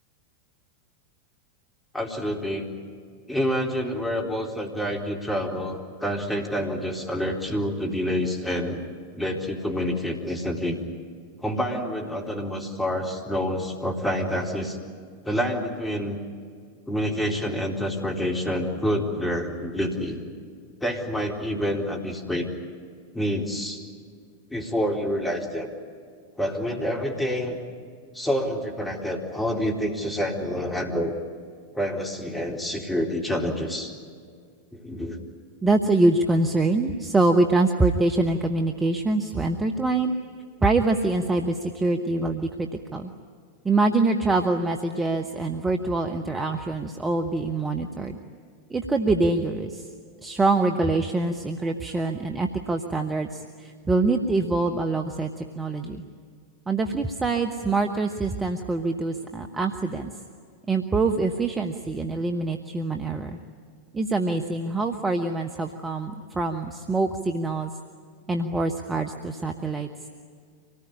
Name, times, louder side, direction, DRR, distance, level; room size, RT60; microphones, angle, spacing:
voice 1, 1.9-2.6 3.3-8.8 9.2-10.8 11.4-14.8 15.2-16.2 16.9-20.3 20.8-22.5 23.1-23.8 24.5-25.7 26.4-27.6 28.1-31.1 31.7-33.9 34.7-35.2, equal, 10° left, 0 dB, 4.0 m, -27 dB
voice 2, 35.6-40.1 40.6-43.1 43.6-48.2 48.7-49.9 50.2-55.3 55.5-56.1 56.7-60.1 60.7-63.4 63.9-67.7 68.3-69.9, right 3 dB, 15° right, 4 dB, 1.3 m, -24 dB
25.5 x 19.0 x 10.0 m, 2.1 s
figure-of-eight pair, 90°, 0 cm